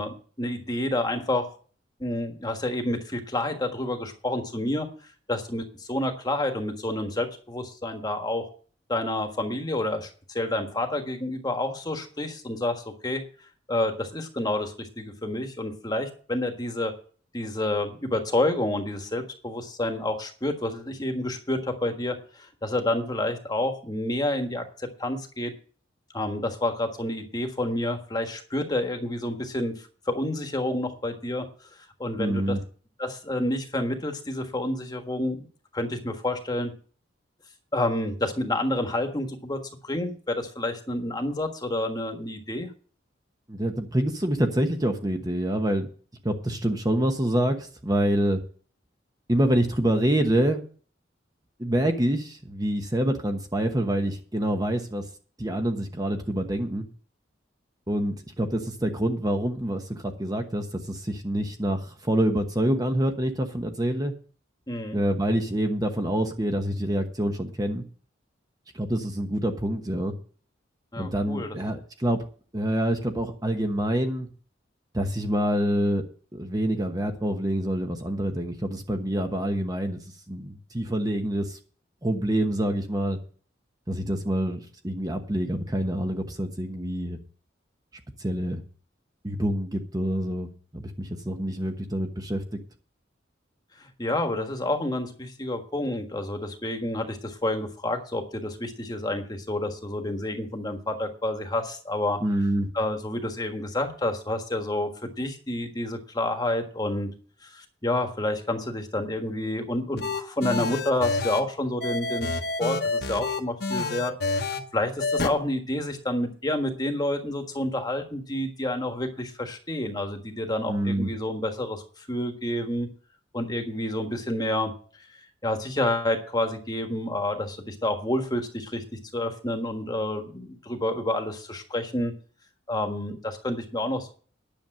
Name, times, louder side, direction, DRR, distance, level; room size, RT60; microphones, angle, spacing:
voice 1, 0.0-1.5 2.0-4.9 5.3-8.5 8.9-10.1 10.3-13.2 13.7-16.9 17.3-25.5 26.1-29.7 30.0-31.4 32.0-32.6 33.0-35.5 35.7-36.7 37.7-42.7 64.7-65.0 70.9-71.6 93.8-102.2 102.7-107.1 107.4-112.3 112.6-122.9 123.3-128.8 129.1-132.1 132.7-134.1, left 1 dB, 20° left, 5 dB, 1.4 m, -29 dB
voice 2, 32.2-32.6 43.5-45.9 46.2-48.4 49.3-50.6 51.6-55.0 55.4-56.8 57.9-64.1 64.9-67.8 68.7-70.1 71.0-72.2 72.5-74.3 74.9-76.0 76.3-80.0 80.3-81.6 82.0-83.2 83.9-87.2 88.2-88.6 89.2-92.4 102.2-102.7 120.7-121.1, right 1 dB, 20° right, 5 dB, 1.0 m, -26 dB
sound 1, 110.0-111.4 111.8-114.6 115.0-115.3, left 3 dB, 55° left, 1.3 m, -28 dB
10.5 x 7.1 x 7.7 m, 0.42 s
head